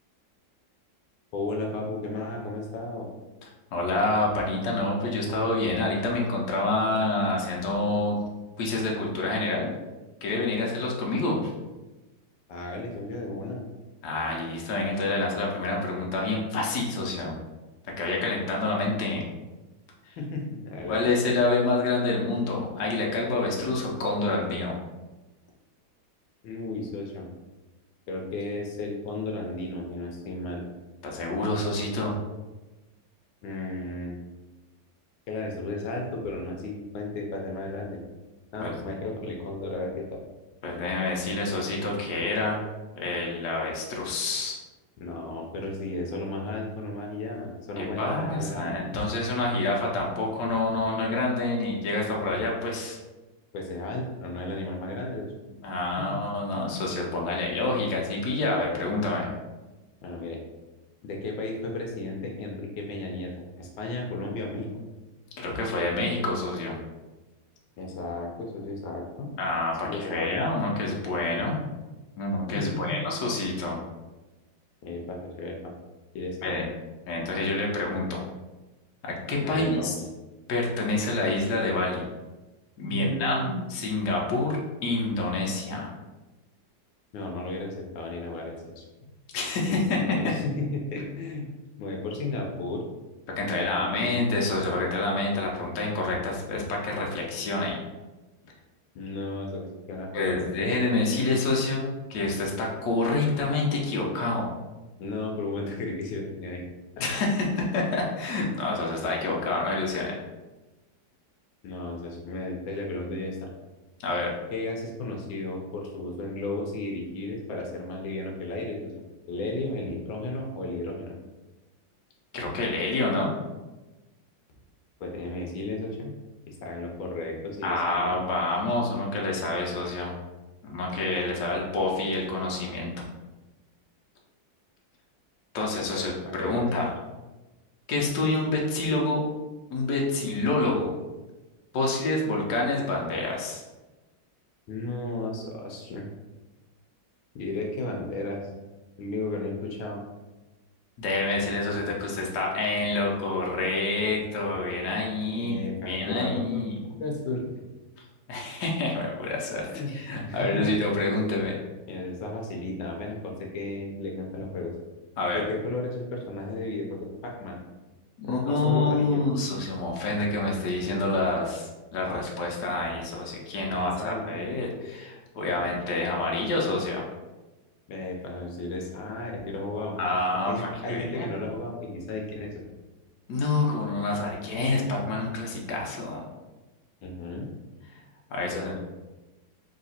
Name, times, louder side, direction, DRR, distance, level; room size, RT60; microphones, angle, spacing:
voice 1, 1.3-3.1 12.5-13.7 20.2-21.1 26.4-27.3 28.1-30.6 33.4-34.1 35.3-38.0 38.5-40.2 45.0-48.8 53.5-55.3 56.0-56.2 60.0-60.4 61.0-64.8 67.8-69.3 69.8-70.4 72.5-73.0 74.8-75.7 76.1-76.6 79.4-80.0 82.9-83.6 87.1-88.9 89.7-91.5 91.8-92.8 93.4-94.2 98.9-100.7 105.0-106.6 111.6-113.5 114.5-119.0 119.3-121.1 125.0-126.2 126.5-128.2 135.8-136.7 144.7-146.1 147.3-148.4 149.0-150.0 155.3-156.6 156.9-157.4 159.7-160.0 160.2-160.7 161.9-164.7 165.3-167.6 168.3-169.2 173.7-174.5 177.9-180.0 180.5-182.7 187.0-187.5 188.5-188.8, left 2 dB, 80° left, 1 dB, 1.4 m, -34 dB
voice 2, 3.7-8.2 8.6-9.7 10.2-11.5 14.0-17.3 18.0-19.3 20.8-24.8 31.0-32.2 38.6-38.7 40.6-42.6 43.0-44.6 47.8-53.0 55.6-59.3 65.4-66.8 69.4-71.6 72.2-73.8 76.4-76.7 77.1-78.2 79.0-79.9 80.5-82.0 82.8-84.6 84.8-85.9 89.3-90.3 93.4-97.7 100.1-104.5 107.0-110.1 114.0-114.3 122.3-123.3 127.6-130.1 130.6-132.9 135.5-136.9 137.9-139.2 139.7-140.9 141.7-143.6 151.0-155.6 155.9-156.7 158.3-161.6 165.2-165.4 168.2-177.0 180.0-181.3 183.3-186.2 188.3-188.7, left 2 dB, 65° left, -2 dB, 1.3 m, -27 dB
3.9 x 2.8 x 4.1 m, 1.1 s
omnidirectional pair, 2.1 m